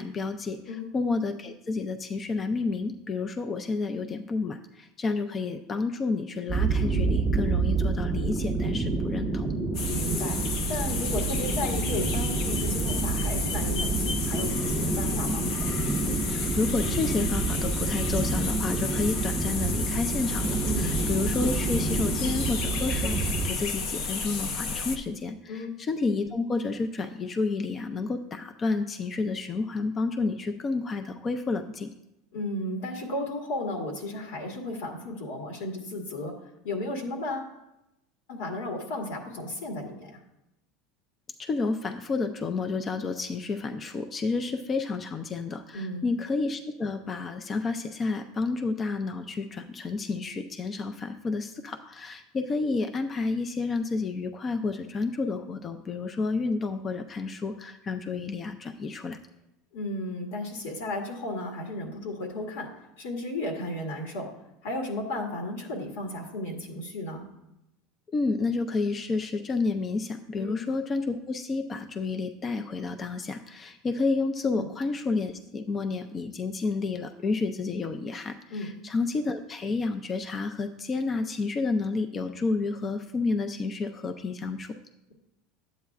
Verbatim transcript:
标记，默默的给自己的情绪来命名，比如说我现在有点不满，这样就可以帮助你去拉开距离，更容易做到理解但是不认同。明白。但如果特别在意对方是不是自动打孩子，那你还有什么办法吗？如果这些方法都不太奏效的话，就可以短暂的离开现场了，比如说去洗手间或者喝水，给自己几分钟的缓冲时间。身体移动或者是转移注意力啊，能够打断情绪的循环，帮助你去更快的恢复冷静。嗯，但是沟通后呢，我其实还是会反复琢磨，甚至自责。有没有什么办办法能让我放下，不总陷在里面呀？这种反复的琢磨就叫做情绪反刍，其实是非常常见的。嗯，你可以试着把想法写下来，帮助大脑去转存情绪，减少反复的思考。也可以安排一些让自己愉快或者专注的活动，比如说运动或者看书，让注意力啊转移出来。嗯，但是写下来之后呢，还是忍不住回头看，甚至越看越难受。还有什么办法能彻底放下负面情绪呢？嗯，那就可以试试正念冥想，比如说专注呼吸，把注意力带回到当下。也可以用自我宽恕练习，默念已经尽力了，允许自己有遗憾。嗯。长期的培养觉察和接纳情绪的能力，有助于和负面的情绪和平相处。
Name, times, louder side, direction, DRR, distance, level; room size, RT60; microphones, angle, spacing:
voice 1, 0.0-0.6 0.9-9.5 16.3-31.9 41.4-59.2 68.1-84.7, left 3 dB, 20° left, 7 dB, 0.4 m, -30 dB
sound 1, 6.5-23.5, right 4 dB, 20° right, 1.0 m, -28 dB
sound 2, 9.7-25.0, left 4 dB, 50° left, 0.7 m, -32 dB
voice 2, 9.9-10.4 10.7-15.5 20.6-21.0 25.5-25.7 32.3-37.5 38.3-40.2 45.7-46.1 59.7-64.3 64.6-67.3 70.4-70.7 74.6-74.7 78.5-78.8, left 1 dB, 80° left, 1 dB, 2.0 m, -34 dB
11.5 x 8.2 x 2.4 m, 0.87 s
supercardioid pair, 150°, 0 cm